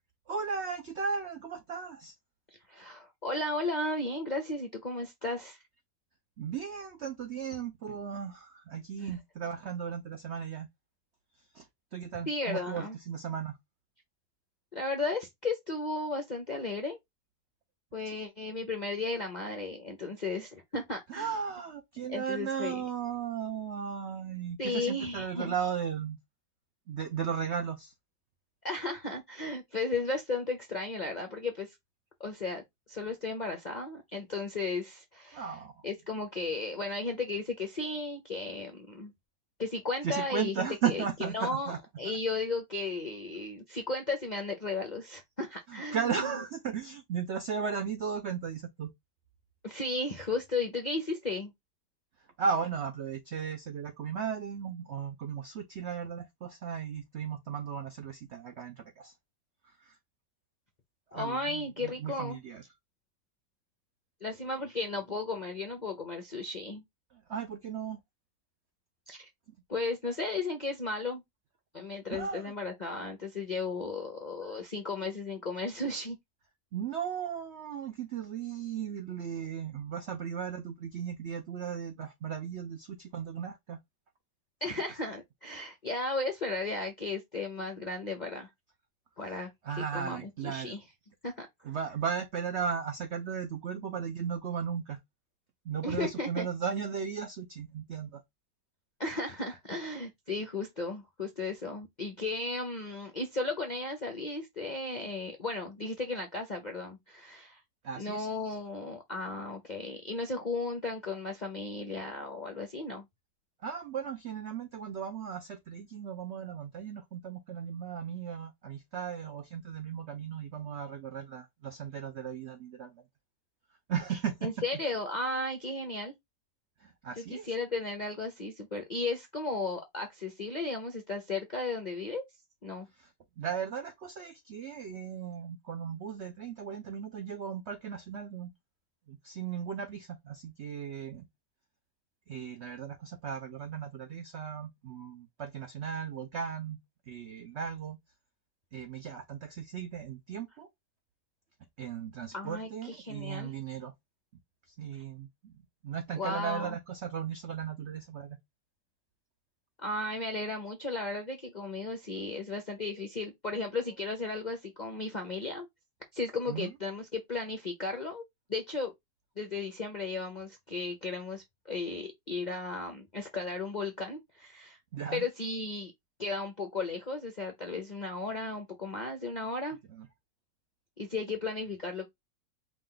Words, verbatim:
Hola, ¿qué tal? ¿Cómo estás? Hola, hola, bien, gracias. ¿Y tú cómo estás? Bien, tanto tiempo. Aquí trabajando durante la semana ya. ¿Tú qué tal? Sí, ¿Cómo estuvo ¿verdad? este fin de semana? La verdad es que estuvo bastante alegre. Sí. Fue mi primer día de la madre, entonces, ¡Ah! ¡Qué entonces fue, lana! Ay, ¿qué se siente estar al otro sí. lado de, de- de los regalos? Pues es bastante extraño, la verdad, porque pues, o sea, solo estoy embarazada, entonces No. es como que, bueno, hay gente que dice que sí, que, mm, que sí Que sí cuenta, y hay cuenta. gente que, que no, y yo digo que sí cuenta si me dan regalos. Claro. Mientras sea para mí, todo cuenta, dices tú. Sí, justo. ¿Y tú qué hiciste? Ah, bueno, aproveché de celebrar con mi madre, o- comimos sushi, la verdad, las cosas, y estuvimos tomando una cervecita acá dentro de la casa. Algo Ay, qué muy, muy rico. familiar. Lástima porque no puedo comer, yo no puedo comer sushi. Ay, ¿por qué no? Pues no sé, dicen que es malo mientras estás ¡Ah! embarazada. Entonces llevo cinco meses sin comer sushi. ¡No! ¡Qué terrible! Vas a privar a tu pequeña criatura de las maravillas del sushi cuando nazca. Ya voy a esperar ya que esté más grande para, para que Ah, comamos claro. sushi. Va, va a esperar a, a sacarlo de tu cuerpo para que él no coma nunca. No pruebe sus primeros dos años de vida sushi, entiendo. Sí, justo, justo eso. ¿Y qué? mm, ¿Y solo con ella saliste? Eh, bueno, dijiste que en la casa, perdón. Así es. No, ah, ok. ¿Y no se juntan con más familia o algo así, no? Ah, bueno, generalmente cuando vamos a hacer trekking o vamos a la montaña nos juntamos con alguien más, amigas, amistades o gente del mismo camino y vamos a recorrer la- los senderos de la vida literalmente. ¿En serio? Ay, qué genial. Yo Así es. quisiera tener algo así, súper. ¿Y es como accesible, digamos, está cerca de donde vives? No. La verdad las cosas es que eh, con un bus de treinta, cuarenta minutos llego a un parque nacional sin ninguna prisa. Así que eh, la verdad las cosas para recorrer la naturaleza, mm, parque nacional, volcán, eh, lago, eh, me queda bastante accesible en tiempo, en Ay, qué transporte y en genial. dinero. Sí, no es tan cara la verdad Wow. las cosas reunirse con la naturaleza por acá. Ay, me alegra mucho. La verdad es que conmigo sí es bastante difícil. Por ejemplo, si quiero hacer algo así con mi familia, sí es como que Ujú. tenemos que planificarlo. De hecho, desde diciembre llevamos que queremos eh, ir a um, escalar un volcán, Ya, pero sí queda un poco lejos, o sea, tal vez una hora, un poco más de una hora, entiendo. y sí hay que planificarlo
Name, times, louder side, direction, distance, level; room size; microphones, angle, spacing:
voice 1, 0.3-2.2 6.4-10.7 11.5-11.7 11.9-13.6 18.0-18.2 21.1-26.2 26.9-27.9 35.3-35.9 40.0-41.8 45.7-48.9 52.4-59.1 59.6-60.0 61.1-62.6 67.1-68.0 72.1-72.5 76.7-83.8 89.3-90.8 91.6-95.0 95.6-98.2 107.8-108.5 113.6-123.0 123.9-124.5 126.8-127.5 133.0-133.1 133.4-138.5 139.1-141.3 142.3-146.8 147.1-148.0 148.7-150.7 151.8-153.9 154.7-158.4 166.5-166.7 174.9-175.2 179.9-180.1, right 7 dB, 75° right, 0.6 m, -36 dB
voice 2, 2.7-5.6 12.3-13.0 14.7-17.0 17.9-21.3 22.1-22.8 24.6-25.5 28.6-31.7 32.2-35.5 35.8-39.1 39.6-41.0 41.3-46.2 49.6-51.5 61.1-62.4 64.2-66.8 69.1-69.3 69.7-71.2 71.7-76.2 84.6-88.5 89.2-89.5 89.8-90.8 91.2-91.5 95.8-96.5 99.0-107.6 108.0-113.0 124.4-126.1 127.2-132.2 132.6-132.9 152.3-153.5 156.1-156.8 159.8-165.7 166.1-168.2 168.5-168.9 169.4-174.8 175.1-175.9 176.2-179.8 181.0-182.1, left 3 dB, 50° left, 0.5 m, -35 dB
5.0 x 2.4 x 3.7 m
omnidirectional pair, 1.9 m